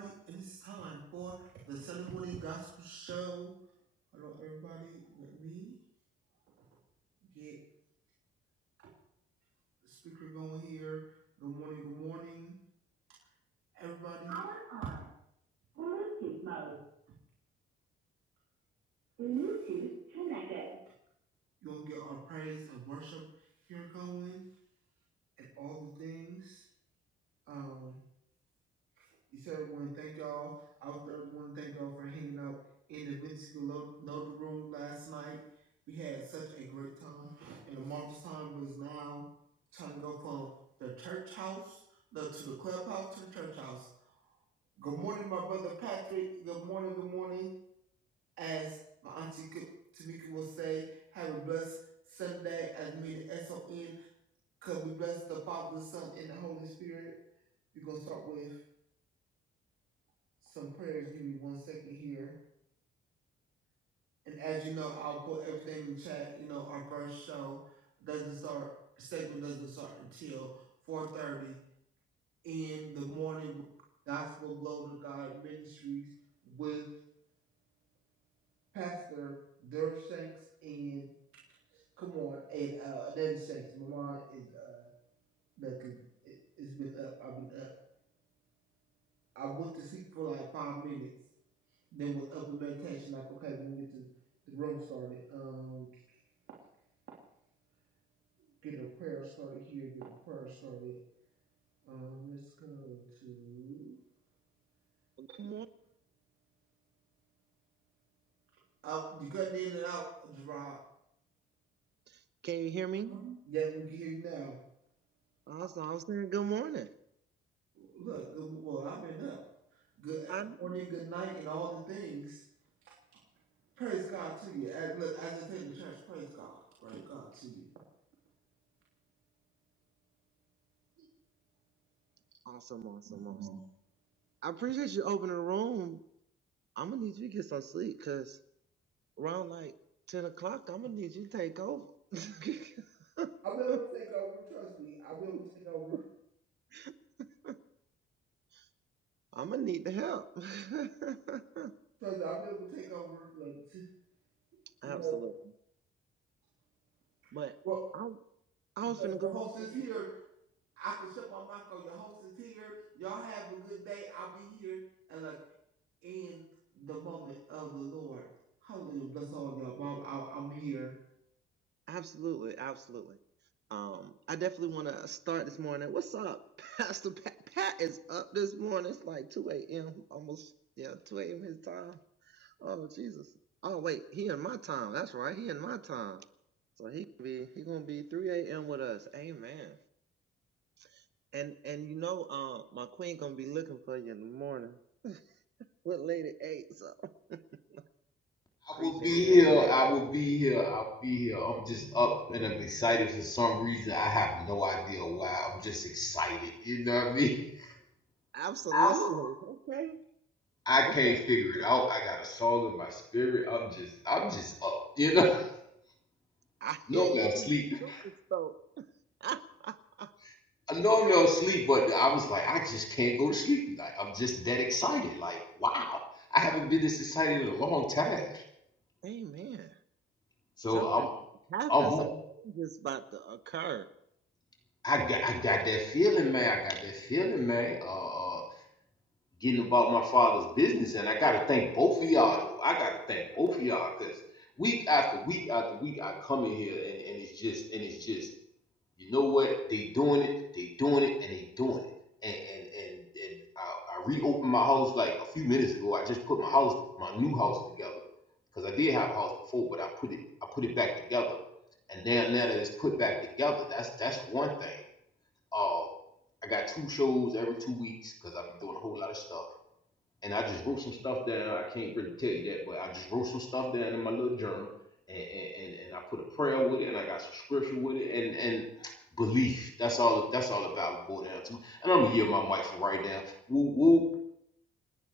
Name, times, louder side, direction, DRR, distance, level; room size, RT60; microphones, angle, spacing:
voice 1, 0.0-3.5 4.1-5.7 6.6-6.7 7.2-7.6 8.8-8.9 9.8-12.6 13.7-15.1 15.7-16.8 19.2-20.8 21.6-24.4 25.4-26.6 27.5-28.0 29.0-32.6 32.9-35.4 35.9-39.2 39.7-40.5 40.8-44.1 44.8-47.5 48.4-49.7 49.9-51.8 52.1-54.1 54.6-57.1 57.7-58.6 60.4-62.4 64.2-71.6 72.4-73.6 74.1-76.1 76.4-76.9 78.7-81.1 81.7-84.9 85.6-87.7 89.3-91.1 91.9-94.1 94.5-96.2 97.1-97.2 98.6-101.0 101.8-104.0 108.8-110.8 113.1-114.6 117.8-119.4 119.7-122.4 122.9-123.0 123.8-127.7 131.0-131.1 133.1-133.6 143.4-146.0 152.0-153.9 154.8-155.4 157.2-157.8 158.8-160.2 160.8-164.8 165.1-165.4 166.0-166.4 166.7-168.2 168.6-170.9, right 6 dB, 85° right, -3 dB, 3.4 m, -41 dB
voice 2, 105.2-105.7 112.4-113.2 115.5-116.9 120.3-120.6 132.5-133.4 134.4-136.0 136.8-138.4 139.2-139.7 140.1-142.8 143.2-143.3 143.7-143.8 146.7-146.9 147.4-147.6 149.3-151.7 154.8-155.3 157.3-157.5 158.0-158.1 158.8-159.4 171.9-173.2 173.7-180.5 180.8-182.0 182.6-183.3 183.6-186.2 186.8-189.8 191.3-194.8 195.0-195.2 195.8-197.4 198.8-199.7 208.3-210.0 210.9-211.2 211.6-211.7 216.6-217.5 217.8-218.9 219.2-220.1 229.0-229.7 230.7-231.1 231.5-232.1 232.4-233.9, right 9 dB, 60° right, 14 dB, 1.0 m, -38 dB
voice 3, 198.7-207.7 208.7-209.3 210.7-215.5 216.9-218.0 220.2-220.3 220.7-226.0 226.3-228.4 230.6-231.1 231.7-232.1 234.8-238.4 239.4-244.1 244.6-248.3 249.0-251.8 252.2-258.0 258.6-260.2 260.5-261.4 261.9-264.8 265.5-265.9 266.4-269.4 270.2-274.7 275.1-284.1, left 1 dB, 20° left, 1 dB, 3.5 m, -30 dB
29.5 x 10.0 x 4.8 m, 0.74 s
cardioid pair, 90°, 20 cm